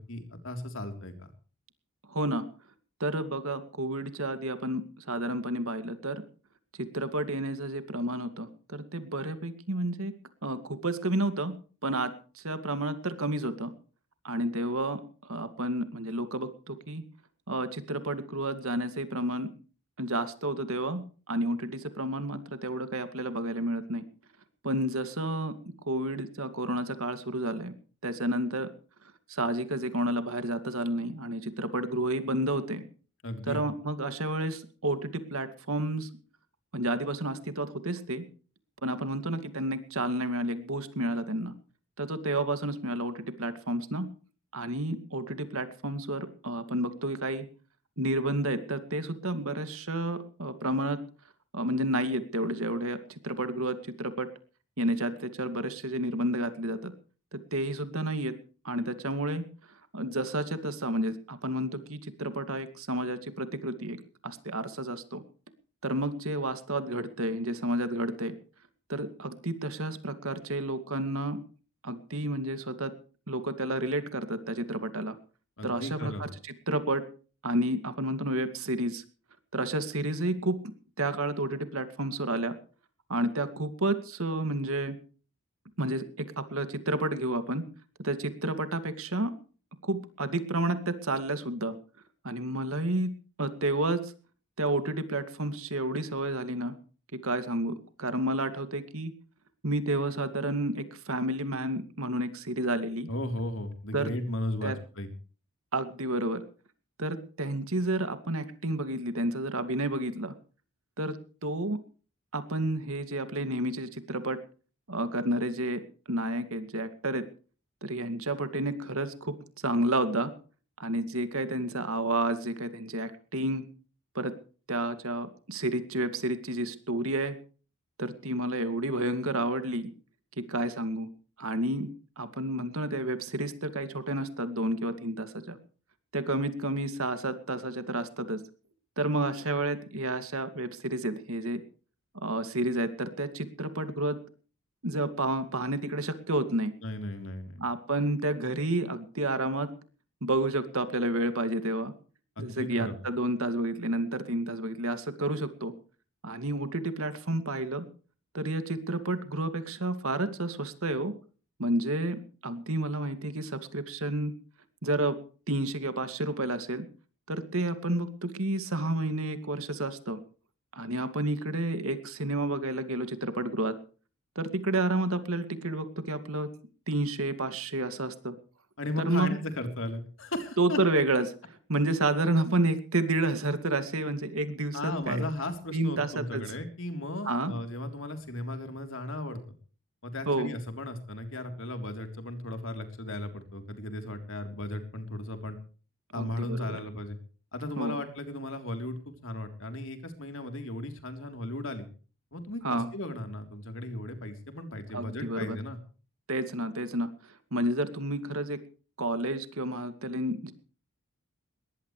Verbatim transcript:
की आता असं चालतंय का? हो ना. तर बघा कोविडच्या आधी आपण साधारणपणे पाहिलं तर चित्रपट येण्याचं जे प्रमाण होतं, तर ते बऱ्यापैकी म्हणजे एक अ, खूपच कमी नव्हतं, पण आजच्या प्रमाणात तर कमीच होतं. आणि तेव्हा अ, आपण म्हणजे लोकं बघतो की अ, चित्रपटगृहात जाण्याचंही प्रमाण जास्त होतं तेव्हा आणि ओ-टी-टीचं प्रमाण मात्र तेवढं काही आपल्याला बघायला मिळत नाही. पण जसं कोविडचा कोरोनाचा काळ सुरू झालाय, त्याच्यानंतर साहजिकच आहे कोणाला बाहेर जाताच आलं नाही आणि चित्रपटगृहही बंद होते. अगदी तर अ, हो. मग अशा वेळेस ओ-टी-टी प्लॅटफॉर्म्स म्हणजे आधीपासून अस्तित्वात होतेच ते. पण आपण म्हणतो ना, की त्यांना एक चालना मिळाली, एक बूस्ट मिळाला त्यांना. तर तो तेव्हापासूनच मिळाला ओ-टी-टी प्लॅटफॉर्म्सना आणि ओ-टी-टी प्लॅटफॉर्म्सवर अ, आपण बघतो की काही निर्बंध आहेत, तर ते सुद्धा बऱ्याचशा अ, प्रमाणात अ, म्हणजे नाही आहेत तेवढे जेवढे चित्रपटगृहात चित्रपट येण्याच्या आधी त्याच्यावर बरेचसे जे निर्बंध घातले जातात, तर तेही सुद्धा नाही आहेत आणि त्याच्यामुळे अ, जसाच्या तसा म्हणजे आपण म्हणतो की चित्रपट हा एक समाजाची प्रतिकृती एक असते, आरसाच असतो. तर मग जे वास्तवात घडतंय, जे समाजात घडतंय, तर अगदी तशाच प्रकारचे लोकांना अगदी म्हणजे स्वतः लोकं त्याला रिलेट करतात त्या चित्रपटाला. तर अगदी अशा खरं. प्रकारचे चित्रपट आणि आपण म्हणतो ना वेब सीरीज, तर अशा सीरीजही खूप त्या काळात ओ-टी-टी प्लॅटफॉर्म्सवर आल्या आणि त्या खूपच अ, म्हणजे म्हणजे एक आपला चित्रपट घेऊ आपण, तर त्या चित्रपटापेक्षा खूप अधिक प्रमाणात त्या चालल्यासुद्धा आणि मलाही अ, तेव्हाच त्या ओ-टी-टी प्लॅटफॉर्म्सची एवढी सवय झाली ना, की काय सांगू. कारण मला आठवतंय, की मी तेव्हा साधारण एक फॅमिली मॅन म्हणून एक सीरीज आलेली. हो, हो, हो. द तर ग्रेट मनोज त्यात बाजपेयी. अगदी बरोबर. तर त्यांची जर आपण ॲक्टिंग बघितली, त्यांचा जर अभिनय बघितला, तर तो आपण हे जे आपले नेहमीचे चित्रपट अ, करणारे जे नायक आहेत, जे ॲक्टर आहेत, तर यांच्या पटीने खरंच खूप चांगला होता आणि जे काही त्यांचा आवाज, जे काही त्यांची ॲक्टिंग, परत त्या ज्या सीरीजची, वेब सीरीजची जी स्टोरी आहे, तर ती मला एवढी भयंकर आवडली, की काय सांगू. आणि आपण म्हणतो ना, त्या वेब सीरीज तर काही छोट्या नसतात दोन किंवा तीन तासाच्या. त्या कमीत कमी सहा सात तासाच्या तर असतातच. तर मग अशा वेळेत ह्या अशा वेब सीरीज आहेत, हे जे अ, सीरीज आहेत, तर त्या चित्रपटगृहात ज पहा पाहणे तिकडे शक्य होत नाही. नाही, नाही, नाही, नाही. आपण त्या घरी अगदी आरामात बघू शकतो आपल्याला वेळ पाहिजे तेव्हा. जसं अगदी की खरं. आत्ता दोन तास बघितले, नंतर तीन तास बघितले, असं करू शकतो. आणि ओ-टी-टी प्लॅटफॉर्म पाहिलं, तर या चित्रपटगृहापेक्षा फारच स्वस्त आहे हो. म्हणजे अगदी मला माहिती आहे की सबस्क्रिप्शन जर तीनशे किंवा पाचशे रुपये ला असेल, तर ते आपण बघतो की सहा महिने, एक वर्षाचं असतं. आणि आपण इकडे एक सिनेमा बघायला गेलो चित्रपटगृहात, तर तिकडे आरामात आपल्याला तिकीट बघतो की आपलं तीनशे पाचशे असं असतं. आणि मग तर मग खाण्याचा खर्च अलग. तो तर वेगळाच. म्हणजे साधारण आपण एक ते दीड हजार तर असे म्हणजे एक दिवसात हां, काय माझा हाच प्रश्न तीन होता तासातच तुमच्याकडे, की मग हां. अ, जेव्हा तुम्हाला सिनेमाघरमध्ये जाणं आवडतं, मग त्याच हो. क्षणी असं पण असतं ना, की यार आपल्याला बजेटचं पण थोडंफार लक्ष द्यायला पडतं. कधी-कधी असं वाटतं यार बजेट पण थोडंसं आपण अगदी सांभाळून बरोबर. चालायला पाहिजे. आता हो. तुम्हाला वाटलं, की तुम्हाला हॉलिवूड खूप छान वाटतं आणि एकच महिन्यामध्ये एवढी छान-छान हॉलिवूड आली. मग तुम्ही हां. कशी बघणार ना? तुमच्याकडे एवढे पैसे पण पाहिजे, अगदी बजेट बरोबर. पाहिजे ना. तेच ना, तेच ना. म्हणजे जर तुम्ही खरंच एक कॉलेज किंवा महाविद्यालयीन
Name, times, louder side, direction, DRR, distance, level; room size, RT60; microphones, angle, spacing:
voice 1, 0.1-1.3 33.2-33.6 75.6-76.3 103.1-105.1 146.8-147.6 152.4-153.0 178.8-180.8 184.7-189.4 190.0-195.6 196.1-197.2 197.5-201.9 202.3-205.8, left 1 dB, 60° left, 7 dB, 3.6 m, -36 dB
voice 2, 2.1-2.4 3.0-6.2 6.8-10.1 10.4-11.5 11.8-13.7 14.2-15.0 15.3-17.0 17.5-19.5 20.0-21.0 21.3-24.0 24.6-25.5 25.9-27.7 28.0-28.7 29.3-32.8 33.5-36.1 36.7-38.3 38.8-41.5 42.0-44.1 44.5-47.5 48.0-51.0 51.5-54.3 54.8-56.9 57.3-58.3 58.6-59.4 59.9-65.2 65.8-68.3 68.9-71.4 71.8-72.9 73.3-75.2 75.6-76.3 76.7-77.0 77.4-79.0 79.5-80.6 81.0-82.6 83.1-85.0 85.8-87.6 88.0-89.3 89.8-91.8 92.2-93.1 93.4-94.1 94.6-96.8 97.2-99.1 99.6-103.1 103.9-104.1 104.6-104.8 105.7-106.4 107.0-110.3 111.0-111.2 111.4-111.8 112.3-114.4 114.9-115.8 116.1-117.2 117.8-119.3 119.6-120.3 120.8-123.6 124.1-124.3 124.7-127.4 128.0-129.9 130.5-131.1 131.4-131.9 132.2-135.6 136.1-138.4 139.0-141.6 142.2-144.2 144.8-146.7 147.6-149.7 150.2-151.9 152.4-155.7 156.2-157.9 158.3-161.1 161.6-164.3 164.8-165.2 165.5-166.9 167.3-170.2 170.7-173.7 174.4-176.5 176.9-178.3 179.1-179.3 180.6-181.3 181.7-185.2 185.7-186.4 187.3-187.5 190.3-190.5 196.1-196.8 197.8-198.0 202.6-202.9 204.9-205.6 206.3-207.1 207.5-208.6 209.0-210.5, right 1 dB, 75° right, 10 dB, 2.3 m, -30 dB
21.5 x 18.5 x 3.3 m, 0.39 s
head